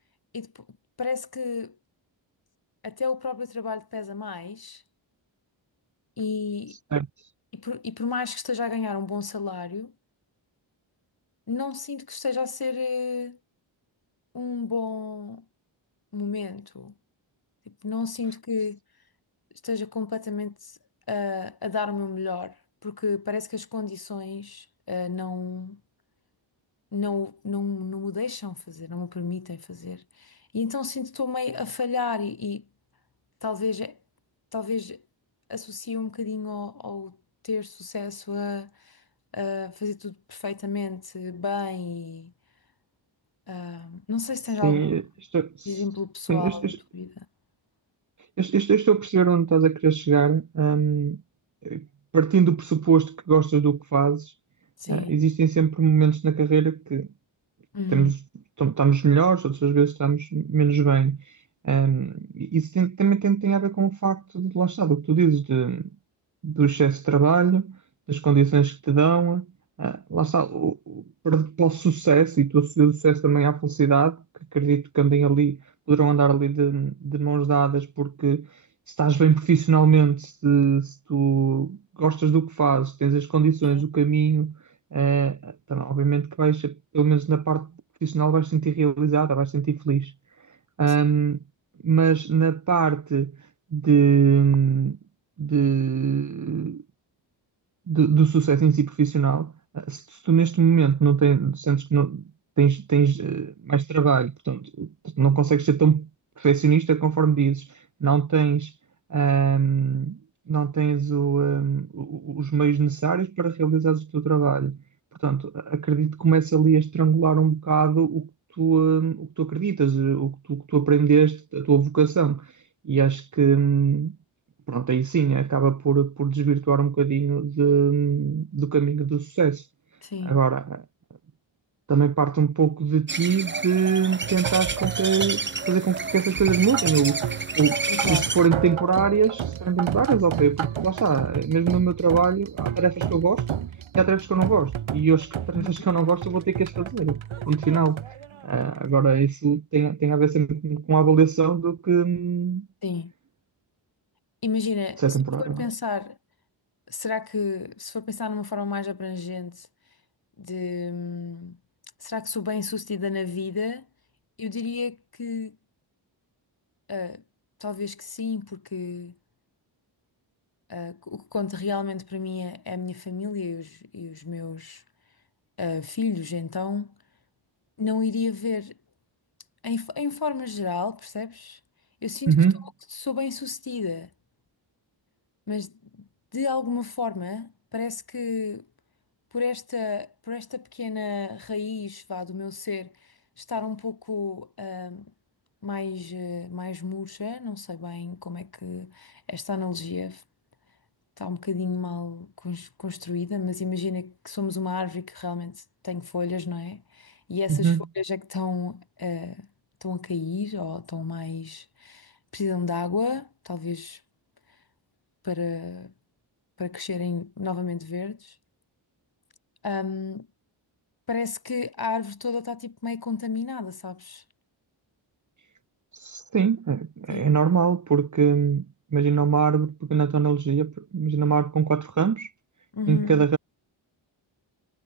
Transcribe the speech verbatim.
E depo- parece que até o próprio trabalho pesa mais e, Certo. e, por, e por mais que esteja a ganhar um bom salário, não sinto que esteja a ser eh, um bom momento. Tipo, não sinto que esteja completamente a, a dar o meu melhor, porque parece que as condições eh, não, não, não, não me deixam fazer, não me permitem fazer. E então sinto que estou meio a falhar e, e talvez, talvez associe um bocadinho ao, ao ter sucesso a, a fazer tudo perfeitamente bem e ah, não sei se tens algum Sim, estou, exemplo sim, eu, pessoal da tua vida. eu- eu- eu estou a perceber onde estás a querer chegar. Hum, partindo do pressuposto que gostas do que fazes, ah, Sim. existem sempre momentos na carreira que Uhum. temos, tam- estamos melhores, outras vezes estamos menos bem. Um, e isso tem- também tem, tem a ver com o facto de, lá está, do que tu dizes, de, do excesso de trabalho, das condições que te dão. Ah, lá está, o, o, para, para o sucesso, e tu associas o sucesso também à felicidade, que acredito que andem ali, poderão andar ali de, de mãos dadas, porque se estás bem profissionalmente, se, se tu gostas do que fazes, tens as condições, Sim. o caminho. Eh, então, obviamente que vais, pelo menos na parte profissional, vais sentir realizada, vais sentir feliz. Ahm, mas na parte de, de- de- do sucesso em si profissional, eh, se tu, se tu neste momento não tens, sentes que não, tens, tens eh, mais trabalho, portanto, não consegues ser tão perfeccionista conforme dizes, não tens, ahm, não tens o, ahm, o- os meios necessários para realizar o teu trabalho. Portanto, acredito que começa ali a estrangular um bocado o que tu, ahm, o que tu acreditas, eh, o que tu, o que tu aprendeste, a tua vocação. E acho que, hum, pronto, aí sim acaba por, por desvirtuar um bocadinho de- do caminho do sucesso. Sim. Agora, também parte um pouco de ti de tentares com que, fazer com que essas coisas mudem, ou, ou e se Exato. forem temporárias, se forem temporárias, ok, porque lá está, mesmo no meu trabalho, há tarefas que eu gosto e há tarefas que eu não gosto, e as tarefas que eu não gosto eu vou ter que as fazer, ponto final. Ah, agora, isso tem, tem a ver sempre com a avaliação do que hum, Sim. Imagina, se é se for temporário ou não. pensar, será que, se for pensar numa forma mais abrangente de, hum, será que sou bem-sucedida na vida? Eu diria que, ah, talvez que sim, porque ah, o que conta realmente para mim é, é a minha família e os, e os meus ah, filhos, então não iria ver em, fo- em forma geral, percebes? Eu sinto que estou, Uhum. que sou bem-sucedida, mas de alguma forma parece que por esta, por esta pequena raiz, vá, do meu ser estar um pouco ahm, mais, eh, mais murcha, não sei bem como é que esta analogia está um bocadinho mal cons- construída, mas imagina que somos uma árvore que realmente tem folhas, não é? E essas Uhum. folhas é que estão, eh, estão a cair ou estão mais, precisam de água, talvez para, para crescerem novamente verdes. Ahm, Parece que a árvore toda está tipo meio contaminada, sabes? Sim, é, é Sim. normal, porque hum, imagina uma árvore, pegando a tua analogia, imagina uma árvore com quatro ramos, em que cada Uhum. ramo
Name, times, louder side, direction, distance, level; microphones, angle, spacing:
voice 1, 1.0-1.7 2.8-4.8 6.2-6.8 7.5-9.9 11.5-13.4 14.3-15.4 16.1-16.9 17.7-18.8 19.6-20.7 21.1-22.6 22.8-25.8 26.9-32.6 33.4-34.0 34.5-35.0 35.5-37.2 37.4-38.7 39.3-42.3 43.5-44.9 45.7-47.3 54.8-55.1 57.7-58.1 83.6-83.8 130.0-130.4 137.9-138.3 145.5-145.7 152.8-153.1 154.4-156.2 156.9-159.7 160.4-161.6 162.0-163.9 164.4-165.6 166.9-167.2 167.6-169.1 170.7-174.8 175.6-176.9 177.8-178.7 179.6-181.6 182.0-182.4 182.9-184.1 185.5-188.7 189.3-192.9 193.4-195.1 195.6-200.2 201.2-209.5 209.8-214.0 215.2-215.9 216.6-218.3 219.6-220.3 221.1-224.2 227.1-227.3 232.7-233.3, left 5 dB, 50° left, 3.7 m, -31 dB
voice 2, 44.6-45.0 45.3-45.7 46.3-46.8 48.4-51.2 51.6-51.8 52.1-54.3 54.9-57.1 57.9-58.2 58.6-61.2 61.6-65.9 66.4-67.8 68.1-69.5 69.8-74.2 74.5-75.6 75.9-78.5 79.0-84.5 84.9-87.7 88.0-90.1 90.8-91.4 91.8-93.3 93.7-95.0 95.4-96.8 97.9-102.2 102.6-104.9 105.2-106.1 106.4-107.7 108.0-108.7 109.1-110.2 110.5-114.8 115.2-118.3 118.6-122.4 122.8-124.2 124.7-129.6 130.2-130.8 131.9-137.2 137.6-143.4 144.0-147.2 147.5-148.1 148.4-152.7 155.0-155.6 182.3-182.6 207.5-207.8 226.0-228.6 228.9-232.3 232.9-233.4, right 6 dB, 40° right, 0.6 m, -21 dB
sound 1, 133.1-138.5, right 3 dB, 25° right, 1.1 m, -29 dB
sound 2, 134.2-149.1, right 9 dB, 80° right, 1.0 m, -32 dB
wide cardioid pair, 125°, 47 cm